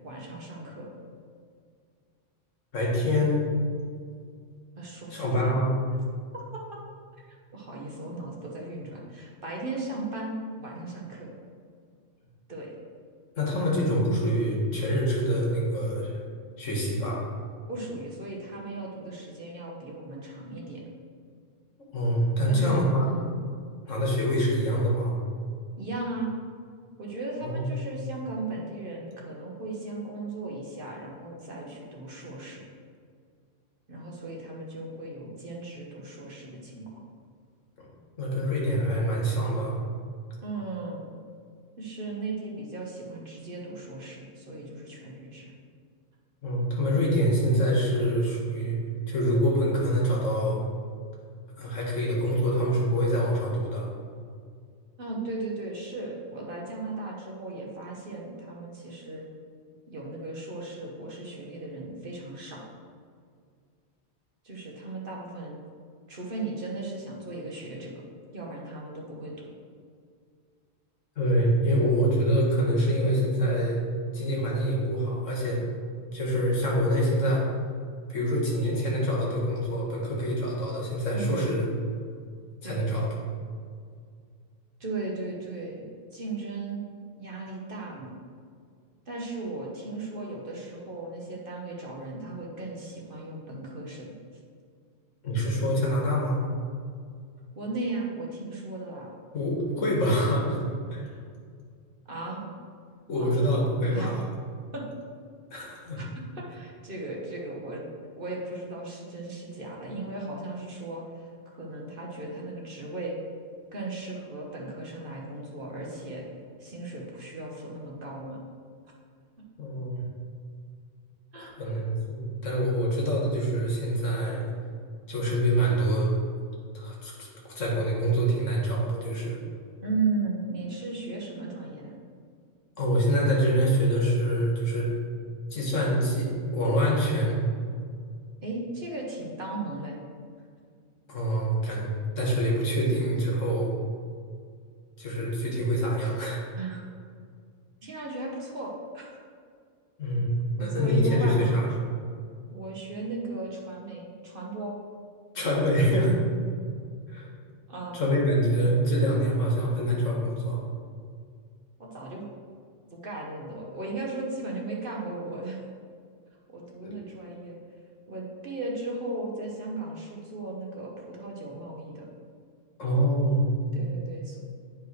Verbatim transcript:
晚上上课。白天呃，说上班吗？不好意思，我脑子不在运转。白天上班，晚上上课。对，那他们这种不属于全日制的那个学习吧？不属于，所以他们要读的时间要比我们长一点。嗯，但这样的话，拿的学位是一样的吗？一样啊。我觉得他们就是香港本地人，可能会先工作一下，然后再去读硕士，然后所以他们就会有兼职读硕士的情况。那跟瑞典还蛮像的。嗯，就是内地比较喜欢直接读硕士，所以就是全日制。嗯，他们瑞典现在是属于，就如果本科能找到呃还可以的工作，他们是不会再往上读的。嗯，对对对，是我来加拿大之后也发现，他们其实有那个硕士、博士学历的人非常少，就是他们大部分，除非你真的是想做一个学者，要不然他们都不会读。对，因为我觉得可能是因为现在经济环境也不好，而且就是像国内现在，比如说几年前能找到的工作，本科可以找到的，现在硕嗯，士才能找到。对对对，竞争压力大嘛。但是我听说有的时候那些单位找人，他会更喜欢用本科生。你是说加拿大吗？国内啊，我听说的啦。不，不会吧？啊，我不知哦，道，不会吧？这个这个我我也不知道是真是假了，因为好像是说，可能他觉得他那个职位更适合本科生来工作，而且薪水不需要付那么高嘛。嗯，可能是，但是我我知道的就是现在就是也蛮多，在国内工作挺难找的，就是嗯，你是学什么专业的？哦，我现在在这边学的是就是计算机网络安全。诶，这个挺当红的。嗯，感，但是也不确定之后就是具体会咋样。听上去还不错。嗯，那那你以前是做一个外行。学啥的？我学那个传媒传播。传媒。啊，传媒感觉这两年好像很难找工作。我早就不干那个了，我应该说基本就没干过我的我读那专业。我毕业之后在香港是做那个葡萄酒贸易的。哦，对对对，所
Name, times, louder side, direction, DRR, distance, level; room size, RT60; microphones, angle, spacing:
voice 1, 0.0-0.9 4.8-5.6 6.3-6.8 7.3-11.3 12.5-12.7 13.6-13.8 17.7-20.8 22.5-22.8 23.0-23.4 25.8-26.4 27.0-32.6 33.9-36.9 40.4-41.1 41.8-45.5 55.0-59.3 59.9-62.7 64.4-65.6 66.1-68.0 68.3-69.5 81.1-81.4 82.6-82.9 84.8-86.8 87.2-88.2 89.1-94.1 97.5-99.1 101.0-101.2 102.1-102.5 103.2-103.5 103.9-104.1 104.7-104.9 105.5-106.1 106.3-107.9 108.1-111.0 111.4-113.1 113.7-116.2 116.6-118.4 121.3-121.6 129.8-131.9 138.4-140.0 146.6-146.8 147.8-149.2 150.6-151.9 152.5-154.8 157.7-158.0 161.8-162.3 162.9-165.6 166.5-167.6 168.1-172.1 173.7-174.4, right 2 dB, 50° right, -2 dB, 1.2 m, -36 dB
voice 2, 2.7-3.4 5.1-5.7 13.4-16.2 16.6-17.2 21.9-23.1 23.9-25.2 27.4-27.7 37.8-37.9 38.2-39.8 46.4-48.8 49.1-50.6 51.6-53.9 71.2-73.8 74.1-75.6 76.1-77.5 78.1-81.7 82.6-83.1 95.2-96.4 99.3-100.6 100.9-101.0 103.1-104.2 105.5-106.0 119.6-120.0 121.4-124.5 125.1-126.1 126.7-127.1 127.6-129.4 132.8-134.9 135.5-137.4 141.1-141.9 142.2-143.7 145.0-146.4 150.0-151.7 155.3-156.2 157.1-157.3 157.9-160.6 166.8-166.9 172.8-173.4, equal, 90° left, -3 dB, 1.9 m, -25 dB
9.9 x 4.8 x 3.2 m, 2.1 s
omnidirectional pair, 1.3 m